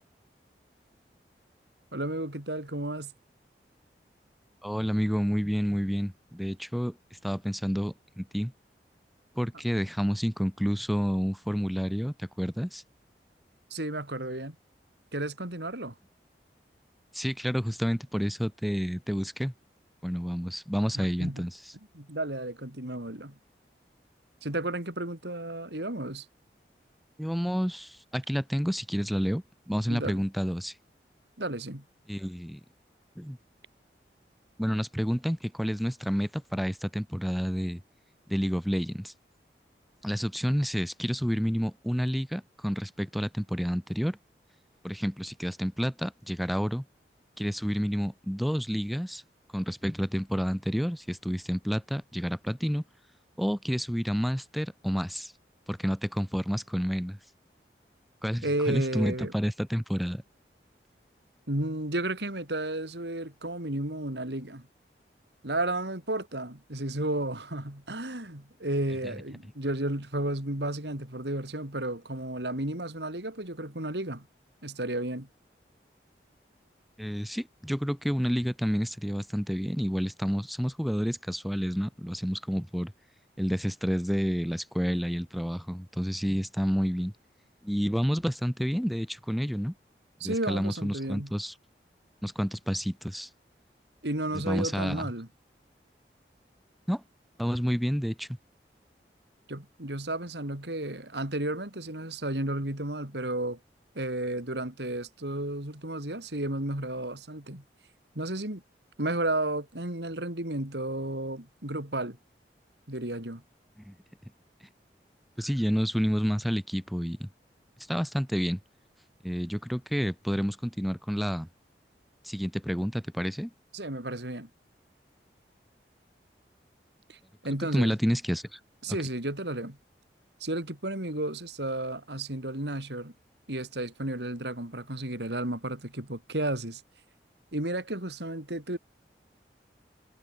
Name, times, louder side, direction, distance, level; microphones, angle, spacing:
voice 1, 1.9-3.1 13.7-14.6 15.1-15.9 20.9-21.4 21.9-23.3 24.4-26.3 29.9-30.2 31.4-31.8 58.4-59.3 61.5-64.7 65.4-74.3 74.6-75.3 90.2-91.3 94.0-95.3 99.5-103.6 103.9-107.6 108.1-108.6 109.0-112.2 112.9-113.4 115.4-115.5 123.7-124.5 127.1-127.9 128.8-129.8 130.4-133.1 133.5-136.8 137.5-138.8, right 1 dB, 80° right, 4.2 m, -33 dB
voice 2, 4.6-7.0 7.2-8.5 9.4-12.8 17.1-19.5 20.0-21.7 27.2-30.7 32.1-32.6 33.2-33.4 34.6-37.8 38.3-39.1 40.0-44.2 44.8-46.8 47.4-49.2 49.5-52.8 53.4-55.3 55.7-57.2 58.2-60.2 77.0-82.9 83.4-87.1 87.6-89.7 90.2-91.5 92.2-93.3 94.3-95.1 96.9-97.0 97.4-98.3 113.9-114.0 115.4-117.3 117.9-118.6 119.2-121.5 122.2-123.5 127.6-128.6, equal, ahead, 4.9 m, -29 dB
head